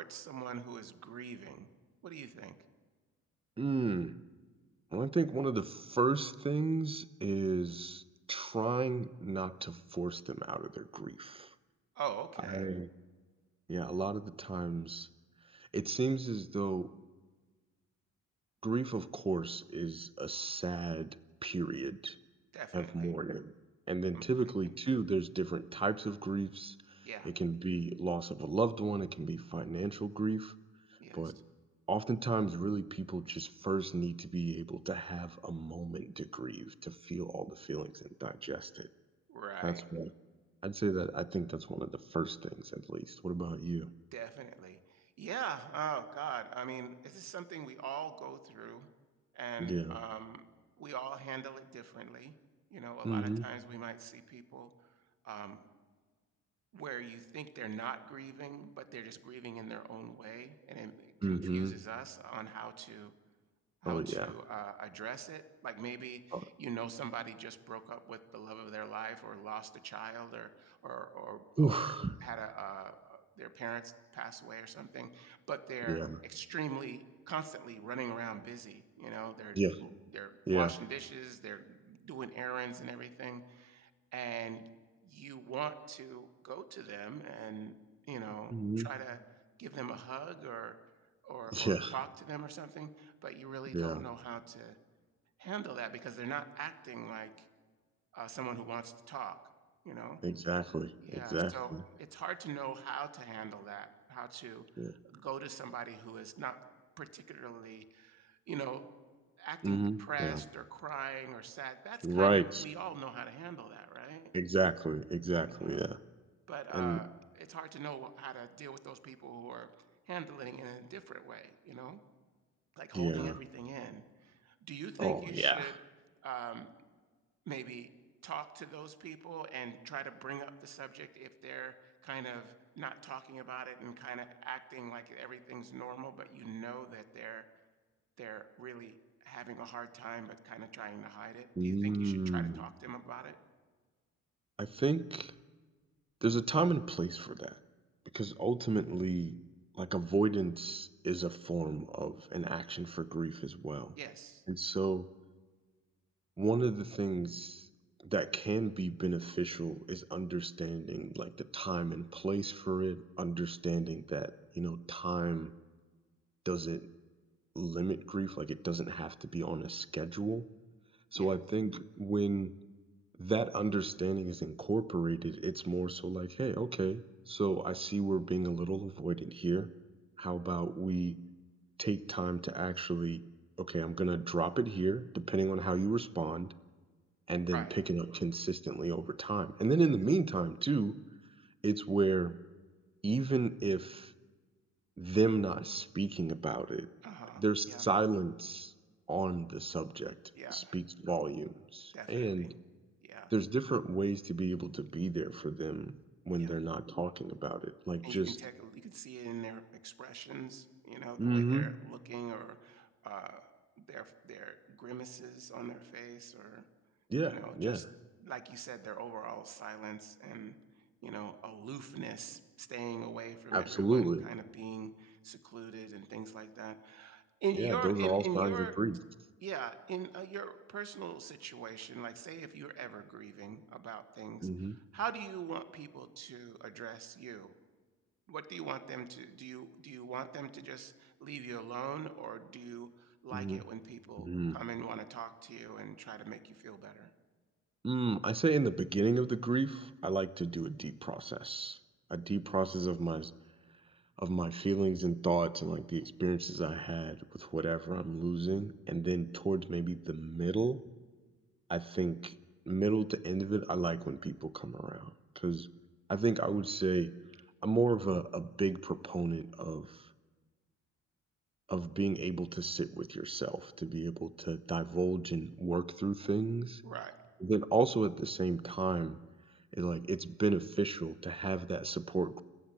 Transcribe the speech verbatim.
someone who is grieving? What do you think? Hmm. Well, I think one of the first things is trying not to force them out of their grief. Oh, okay. I, yeah, a lot of the times it seems as though grief, of course, is a sad period of Definitely. mourning. And then Hmm. typically, too, there's different types of griefs. Yeah. It can be loss of a loved one, it can be financial grief, but Yes. oftentimes, really, people just first need to be able to have a moment to grieve, to feel all the feelings and digest it. That's Right. what I'd say that I think that's one of the first things, at least. What about you? Definitely. Yeah. Oh God. I mean, this is something we all go through, and Yeah. um, we all handle it differently. You know, a lot of Mhm. times we might see people um, where you think they're not grieving, but they're just grieving in their own way, and it it Mhm. confuses us on how to Oh, how yeah. to uh, address it. Like maybe Uh, you know somebody just broke up with the love of their life, or lost a child, or or or or oof. had a uh, uh, their parents pass away or something, but they're Yeah. extremely constantly running around busy. You know, they're Yeah. they're Yeah. washing dishes, they're doing errands and everything, and you want to go to them and you know Mhm. try to give them a hug or or or Yeah. talk to them or something, but you really don't Yeah. know how to handle that because they're not acting like uh, someone who wants to talk, you know. Exactly. Yeah, so Exactly. it's hard to know how to handle that, how to Yeah. go to somebody who is not particularly, you know, acting Mhm. Yeah. depressed or crying or sad. That's kind of, Right. we all know how to handle that, right? Exactly. Exactly, Yeah. yeah. But And uh, it's hard to know how to deal with those people who are handling it in a different way, you know, like holding yeah. everything in. Do you think Oh, you yeah. should um, maybe talk to those people and try to bring up the subject if they're kind of not talking about it and kind of acting like everything's normal, but you know that they're they're really having a hard time, but kind of trying to hide it? Do you think you should try to Mm. talk to them about it? I think there's a time and place for that because ultimately, like avoidance is a form of an action for grief as well. Yes. And so, one of the things that can be beneficial is understanding like the time and place for it, understanding that, you know, time doesn't limit grief, like it doesn't have to be on a schedule. So I Yes. think when that understanding is incorporated, it's more so like, hey, okay, so I see we're being a little avoidant here. How about we take time to actually, okay, I'm going to drop it here, depending on how you respond, and then Right. pick it up consistently over time. And then in the meantime, too, it's where even if them not speaking about it, Uh-huh. their Yeah. silence on the subject Yeah. speaks volumes. And Definitely. Yeah. there's different ways to be able to be there for them when Yeah. they're not talking about it. Like And you can just take a you can see it in their expressions, you know, the way mhm, they're looking, or uh their their grimaces on their face, or you yeah, know, yeah, just like you said, their overall silence and, you know, aloofness, staying away from everyone, absolutely. kind of being secluded and things like that. In Yeah, your those are in all in signs of your grief. yeah, in uh, your personal situation, like say if you're ever grieving about things, Mhm. how do you want people to address you? What do you want them to do? You do you want them to just leave you alone, or do you like Mhm. it when people Mhm. come and want to talk to you and try to make you feel better? Mm, I say in the beginning of the grief, I like to do a deep process. A deep process of my of my feelings and thoughts and like the experiences I had with whatever I'm losing. And then towards maybe the middle, I think middle to end of it, I like when people come around because I think I would say I'm more of a, a big proponent of of being able to sit with yourself, to be able to divulge and work through things. Right. Then also at the same time, it, like it's beneficial to have that support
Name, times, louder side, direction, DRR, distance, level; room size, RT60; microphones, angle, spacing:
voice 1, 0.0-1.7 2.0-2.6 11.9-12.7 22.5-23.2 24.1-24.5 27.0-27.3 31.0-31.3 39.3-39.8 44.1-48.9 49.3-50.4 50.8-52.3 52.7-54.7 55.2-55.6 56.7-63.1 63.8-72.0 72.2-84.7 85.0-87.7 88.1-88.5 88.8-89.2 89.6-90.8 91.2-94.8 95.4-97.5 98.1-99.4 99.8-100.2 101.0-106.6 107.0-108.8 109.4-114.3 115.6-115.8 116.5-117.1 117.3-119.7 120.1-122.0 122.8-125.7 126.2-126.7 127.5-127.9 128.2-131.7 132.0-137.4 138.2-143.4 154.0-154.4 171.1-171.3 187.5-187.8 197.0-197.9 200.3-200.7 201.9-202.5 203.0-203.3 206.3-206.6 208.0-213.5 213.8-216.6 217.3-217.8 218.2-220.5 221.0-228.8 229.4-237.5 238.3-247.1 276.8-277.2, right 9 dB, 60° right, 12 dB, 1.5 m, -43 dB
voice 2, 3.6-4.1 4.9-8.0 8.3-11.5 12.5-12.9 13.7-15.1 15.5-16.9 18.6-21.2 21.4-22.2 22.7-23.5 23.9-30.5 31.1-31.4 31.9-38.9 39.6-40.1 40.6-43.9 49.6-50.0 53.0-53.4 61.2-61.8 63.9-64.3 66.3-66.4 71.6-72.1 75.9-76.2 79.5-79.8 80.5-80.7 88.5-88.9 91.5-92.0 93.7-94.0 100.2-101.8 104.8-104.9 109.6-110.4 112.0-112.6 114.3-116.0 116.7-117.0 122.9-123.4 125.0-125.8 141.6-142.6 144.6-145.3 146.2-147.6 148.1-149.4 149.7-154.0 154.5-155.0 156.4-157.7 158.0-165.5 166.5-166.9 167.5-170.5 171.1-172.5 173.2-179.7 180.2-181.2 181.8-183.2 183.6-186.5 187.3-191.0 191.6-192.4 193.0-194.1 195.0-196.9 197.4-198.7 199.1-200.2 200.5-202.5 203.3-206.0 206.3-208.4 211.2-211.7 217.1-217.9 223.5-224.3 227.6-229.0 234.4-234.8 243.3-243.6 244.2-244.6 247.8-251.8 252.1-253.3 254.2-260.8 261.7-262.3 262.7-265.7 266.1-267.2 267.6-270.1 271.7-276.8 277.4-279.2 279.7-282.4, right 4 dB, 20° right, 15 dB, 0.9 m, -34 dB
30.0 x 15.0 x 8.6 m, 1.4 s
cardioid pair, 90°, 30 cm